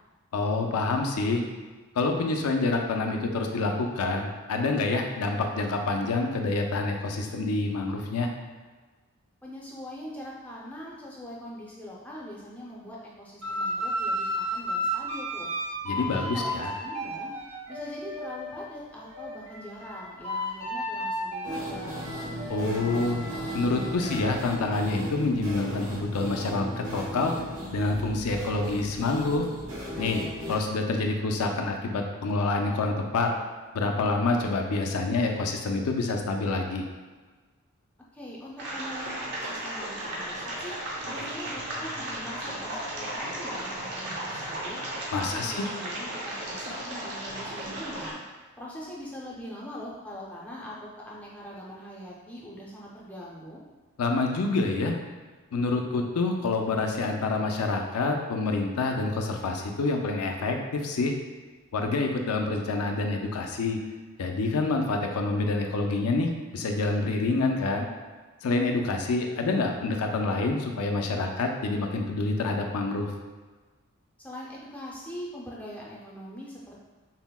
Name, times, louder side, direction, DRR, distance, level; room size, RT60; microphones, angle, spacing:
voice 1, 0.3-1.4 2.0-8.3 15.8-16.7 22.5-23.2 23.5-27.4 27.7-29.5 30.0-30.2 30.5-33.3 33.7-36.9 45.1-45.7 54.0-55.0 55.5-61.1 61.7-63.8 64.2-67.9 68.4-73.1, left 3 dB, 85° left, 3 dB, 0.4 m, -27 dB
voice 2, 9.4-15.5 15.9-17.3 17.7-21.9 38.1-40.8 41.1-44.8 45.3-48.2 48.6-53.6 74.2-76.9, equal, 5° left, -5 dB, 0.5 m, -42 dB
sound 1, 13.4-18.7 19.1-24.4, equal, 90° right, 0.9 m, -33 dB
sound 2, 21.4-30.5, equal, 65° right, 1.1 m, -36 dB
sound 3, 38.6-48.1, right 1 dB, 50° right, 0.7 m, -35 dB
5.5 x 2.0 x 2.2 m, 1.4 s
head